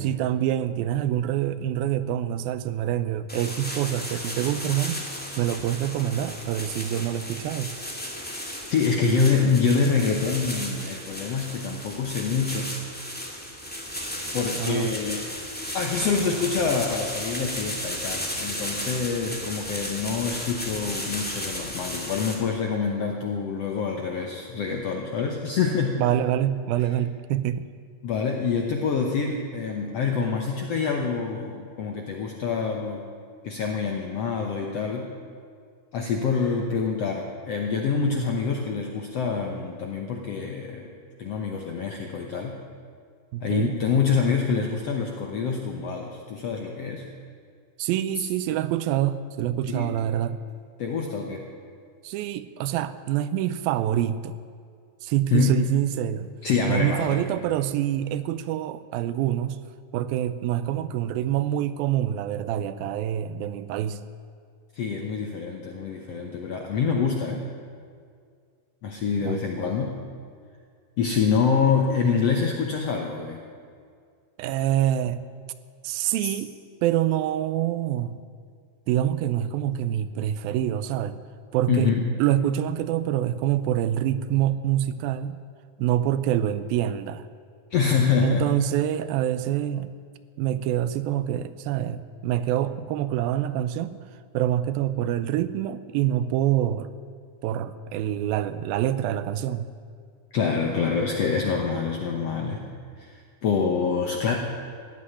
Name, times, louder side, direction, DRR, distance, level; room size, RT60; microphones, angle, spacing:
voice 1, 0.0-5.0 5.4-7.7 14.6-14.9 26.0-27.7 43.3-43.7 47.8-50.4 52.0-54.4 55.0-56.3 56.7-59.6 59.9-64.1 69.2-69.4 74.4-75.2 75.8-76.5 76.8-78.2 78.9-81.2 81.5-81.9 82.2-85.4 85.8-87.3 88.2-89.9 90.4-94.0 94.3-96.9 97.4-99.7, right 11 dB, 85° right, 14 dB, 2.4 m, -26 dB
sound 1, 3.3-22.3, equal, 5° left, 1.0 m, -34 dB
voice 2, 8.7-12.7 14.3-15.3 15.7-26.0 28.0-33.0 33.4-35.1 35.9-40.9 41.2-42.5 43.4-47.0 49.7-50.0 50.8-51.4 55.3-55.5 56.4-57.3 64.7-67.4 68.8-69.9 71.0-73.4 81.7-82.1 87.7-88.4 100.3-102.6 103.0-104.4, left 5 dB, 70° left, 2 dB, 1.5 m, -26 dB
16.0 x 8.5 x 10.0 m, 2.2 s
omnidirectional pair, 4.2 m